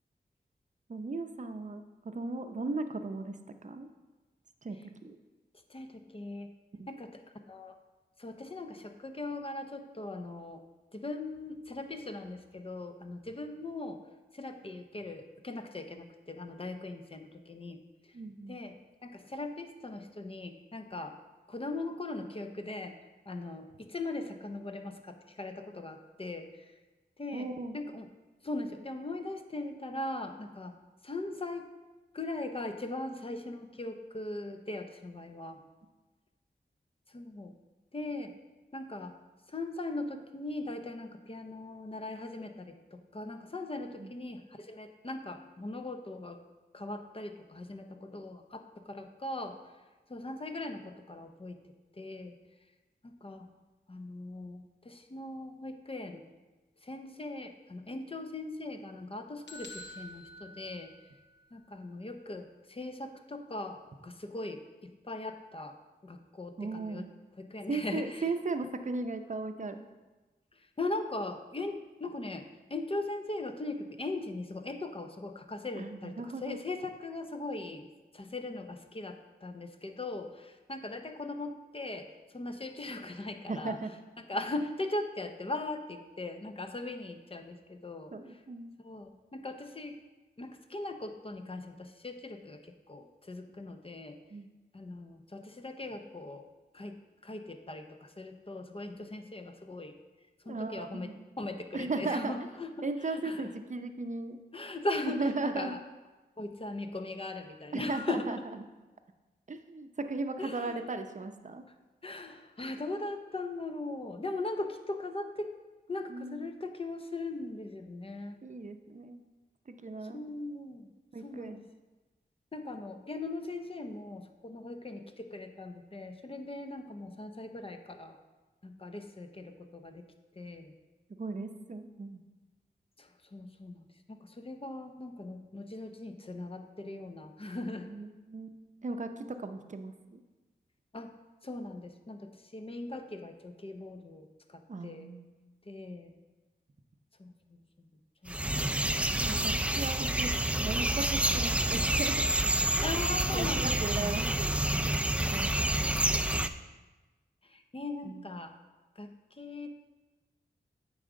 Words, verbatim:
みゆさんは子供、どんな子供でしたか？ちっちゃい時。ちっちゃい時、なんかあの、そう、私なんか職業柄ちょっとあの、自分、セラピストなんですけど、あの、自分もセラピー受ける、受けなくちゃいけなくて、あの、大学院生の時に。うん。で、なんかセラピストの人に、なんか子供の頃の記憶で、あの、いつまで遡れますかって聞かれたことがあって、で、なんか、おそうなんですよ。で、思い出してみたら、なんかさんさいぐらいが一番最初の記憶で、私の場合は。そう。で、なんかさんさいの時に大体なんかピアノを習い始めたりとか、なんかさんさいの時に始め、なんか物事が変わったりとか始めたことがあったからか、そう、さんさいぐらいのことから覚えてて、なんか、あの私の保育園、先生、あの園長先生がなんかアートスクール出身の人で、なんかあのよく制作とかがすごいいっぱいあった学校っていうかあのよおー、保育園先生、で、先生の作品がいっぱい置いてある。いやなんかえんなんかね園長先生がとにかく園児にすごい絵とかをすごい描かせあ、たりとか、せなるほど。制作がすごいさせるのが好きだったんですけど、なんか大体子供ってそんな集中力ないからなんかちょちょってやってわーって言ってなんか遊びに行っちゃうんですけど、そう。うん。そう、なんか私、なんか好きなことに関して私集中力が結構続くので、うん。あの、そう私だけがこう書い、書いてったりとかすると、すごい園長先生がすごい、その時は褒め、あ褒めてくれて、そう、ー園長先生、直々に。そうなんか、こいつは見込みがあるみたいな。作品も飾られたりしました？あ、どうだったんだろう。でもなんかきっと飾って、なんか飾られうん。た気はするんですよね。いいですね。素敵なそう、そう保育園。なんですよ。なんかあの、ピアノの先生もそこの保育園に来てくれたので、それでなんかもうさんさいぐらいからなんかレッスン受けることができて、すごいレッスン。うん。そうそうそうなんです。なんかそれがなんかの後々につながってるような。うん。でも楽器とかも弾けます？あ、そうなんです。なんか私メイン楽器が一応キーボードを使っあてで、そうそうそう、そうなんですよ。あ、楽器私、何一つ弾けなくて。ああ、そうなんです羨ましい。ね。なんうん。か楽器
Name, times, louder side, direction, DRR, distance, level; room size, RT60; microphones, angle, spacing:
voice 1, 0.9-3.4 3.6-3.9 4.6-5.2 6.8-6.9 18.1-18.6 27.3-27.8 44.0-44.1 66.6-67.1 67.7-69.9 75.8-76.6 83.5-83.9 88.1-88.7 94.3-94.5 99.0-99.1 100.5-101.3 101.7-102.4 102.8-104.4 105.1-105.8 107.7-108.4 109.5-111.6 116.1-116.4 118.4-119.2 119.7-120.2 121.1-121.6 131.1-132.2 137.8-140.2 144.7-145.3 149.2-152.2 152.8-152.9 153.3-156.0 156.3-156.5 158.0-158.3, right 3 dB, 45° right, 8 dB, 0.6 m, -37 dB
voice 2, 5.7-6.5 6.9-7.2 7.5-7.8 8.2-10.6 10.9-14.0 14.3-17.8 18.5-18.8 19.0-21.1 21.5-22.9 23.3-26.7 27.2-27.5 27.7-28.1 28.4-30.7 31.0-31.7 32.1-35.6 37.1-37.5 37.9-38.3 38.7-39.1 39.5-46.4 46.7-49.6 50.1-51.6 52.0-52.3 53.0-53.5 53.9-56.2 56.8-60.9 61.5-65.7 66.0-67.1 67.4-68.3 70.8-77.9 78.1-83.8 84.2-88.1 88.8-90.0 90.4-94.2 94.7-96.4 96.7-97.0 97.2-100.0 100.5-103.5 104.5-105.8 106.4-108.5 110.4-110.8 112.0-115.5 115.9-118.4 120.0-120.9 121.2-121.6 122.5-128.2 128.6-130.0 130.4-130.7 133.0-137.9 140.9-141.1 141.4-145.1 145.7-146.1 147.2-147.9 148.2-148.4 152.8-154.3 157.4-158.5 159.0-159.7, left 2 dB, 30° left, 6 dB, 0.7 m, -39 dB
sound 1, 59.5-61.4, left 1 dB, 85° left, 0.6 m, -48 dB
sound 2, 148.3-156.5, right 1 dB, 5° right, 0.3 m, -28 dB
8.6 x 4.9 x 3.7 m, 1.2 s
cardioid pair, 50°, 18 cm